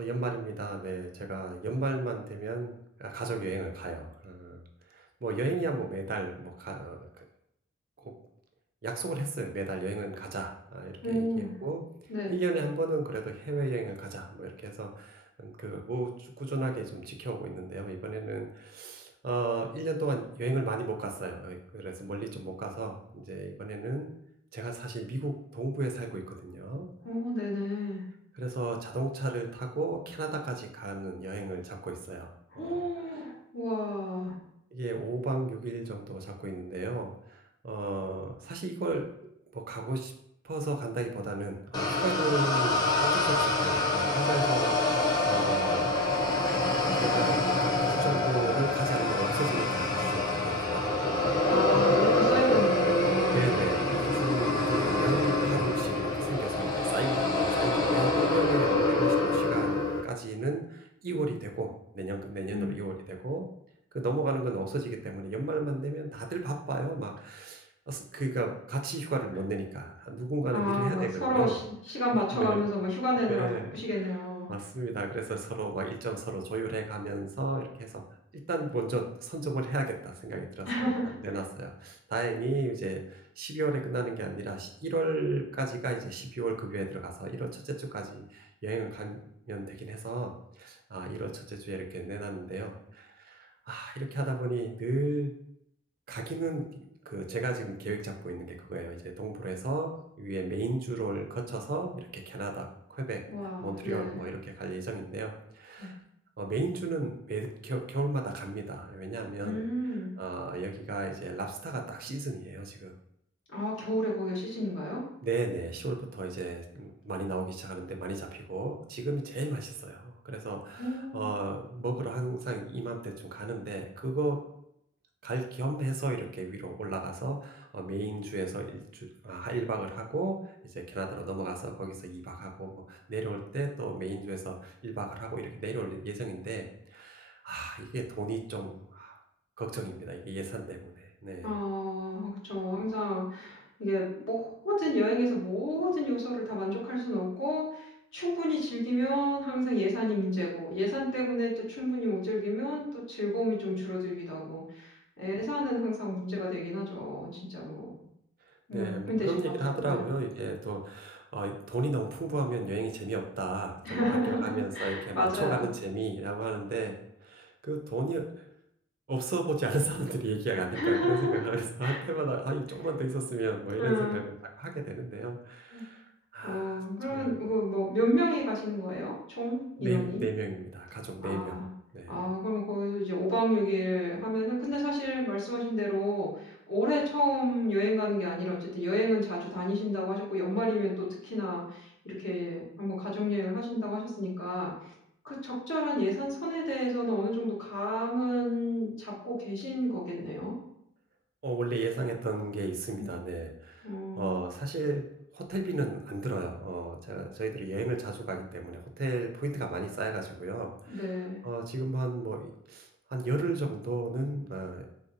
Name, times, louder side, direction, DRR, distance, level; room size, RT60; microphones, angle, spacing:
voice 1, 0.0-2.7 3.0-4.6 4.9-7.2 8.0-8.1 8.8-11.8 12.3-24.1 24.5-26.9 28.3-32.8 34.7-39.1 39.5-40.1 40.4-45.0 45.2-45.9 46.9-51.3 51.7-51.8 53.3-63.4 63.9-71.6 72.3-72.6 73.3-74.1 74.5-78.0 78.5-89.2 89.5-90.3 90.6-95.3 96.1-96.6 97.1-99.9 100.2-103.2 103.6-106.0 106.4-109.6 109.9-112.9 115.2-124.4 125.2-136.7 136.9-139.2 139.6-141.5 158.7-168.5 169.1-176.0 176.3-176.8 177.1-177.3 179.8-181.5 181.9-182.2 201.4-205.0 205.3-214.9, right 2 dB, 45° right, 4 dB, 0.4 m, -34 dB
voice 2, 11.0-11.5 12.1-12.3 27.0-28.0 32.5-34.3 51.5-53.5 62.5-62.7 70.5-73.4 73.7-74.5 80.7-81.2 103.3-104.2 105.8-105.9 109.4-110.1 113.5-115.0 120.8-121.3 141.4-147.9 148.1-157.9 158.7-159.3 159.6-160.0 163.8-165.7 170.7-171.5 171.8-172.0 173.8-174.2 175.7-175.8 176.4-180.2 181.2-181.7 182.1-194.7 195.2-200.5 203.0-203.1 203.8-204.3 210.9-211.4, equal, 75° left, -4 dB, 1.1 m, -31 dB
sound 1, 41.7-60.0, left 2 dB, 20° left, 0.4 m, -26 dB
3.4 x 2.6 x 2.6 m, 0.73 s
head